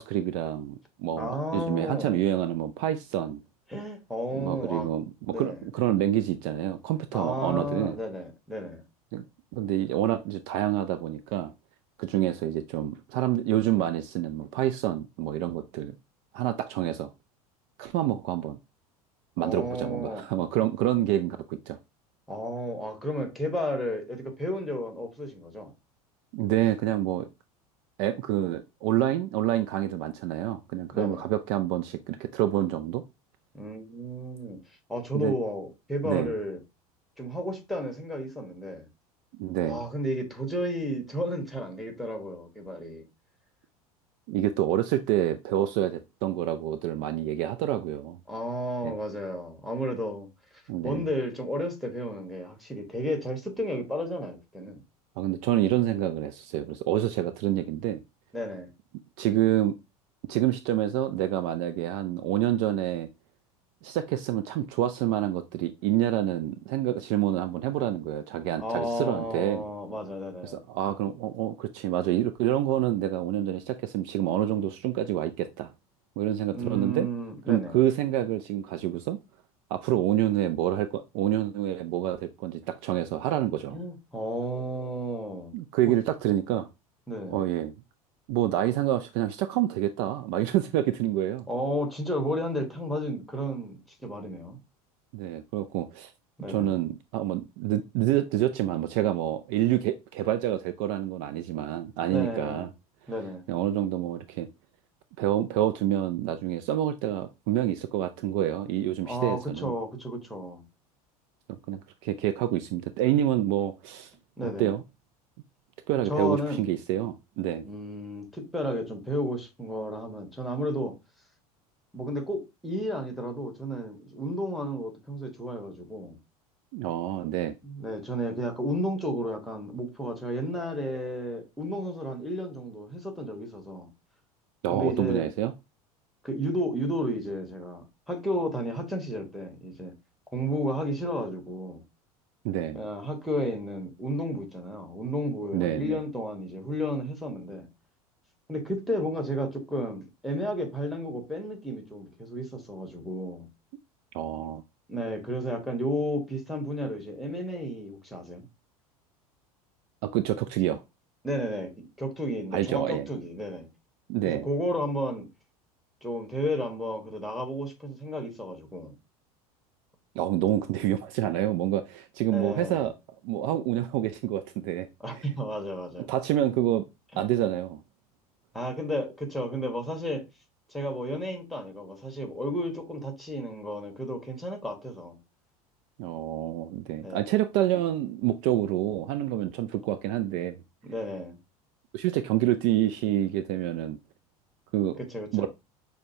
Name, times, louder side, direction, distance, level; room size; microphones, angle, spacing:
voice 1, 0.0-3.4 4.4-8.0 9.1-9.2 9.5-11.5 12.0-15.9 16.3-17.1 17.8-18.6 19.4-21.8 26.3-27.3 28.0-33.0 35.1-35.3 36.0-36.3 39.4-39.8 44.3-48.2 48.8-48.9 50.7-51.0 55.2-58.0 59.2-59.7 60.3-63.1 63.8-69.7 70.4-75.7 76.2-77.1 77.5-79.2 79.7-83.8 85.5-86.7 87.3-87.7 88.3-91.5 95.1-96.1 96.5-102.7 103.5-104.5 105.2-109.7 111.5-114.1 114.4-114.8 115.9-117.7 126.7-127.5 134.6-135.5 142.4-142.8 145.5-146.0 154.1-154.6 160.1-160.8 162.5-163.1 164.1-164.5 170.2-172.9 173.2-174.9 175.2-175.3 176.1-176.8 177.2-177.8 186.0-190.6 191.9-194.0 194.7-195.0 195.3-195.5, right 13 dB, 50° right, 0.4 m, -27 dB
voice 2, 1.2-2.2 3.7-4.9 5.3-5.6 7.1-8.8 19.4-20.2 22.3-25.7 30.9-31.2 33.5-34.6 34.9-36.6 37.2-38.9 39.6-43.0 48.3-50.3 50.8-54.8 58.3-58.7 68.6-70.6 76.5-77.8 83.7-85.5 85.8-85.9 87.1-87.4 91.5-94.6 96.4-96.7 102.1-102.7 103.1-103.4 109.0-110.6 114.4-114.7 116.1-116.7 117.6-121.0 121.9-126.2 127.6-133.9 134.7-135.3 136.2-139.9 140.3-141.8 142.7-147.7 148.5-153.5 154.9-158.5 161.2-163.7 164.2-165.3 166.0-168.9 172.3-172.9 175.0-176.1 177.1-177.3 178.5-180.2 180.7-185.2 187.0-187.2 190.8-191.4 195.0-195.5, equal, ahead, 1.2 m, -32 dB
6.4 x 2.2 x 2.6 m
figure-of-eight pair, 75°, 19 cm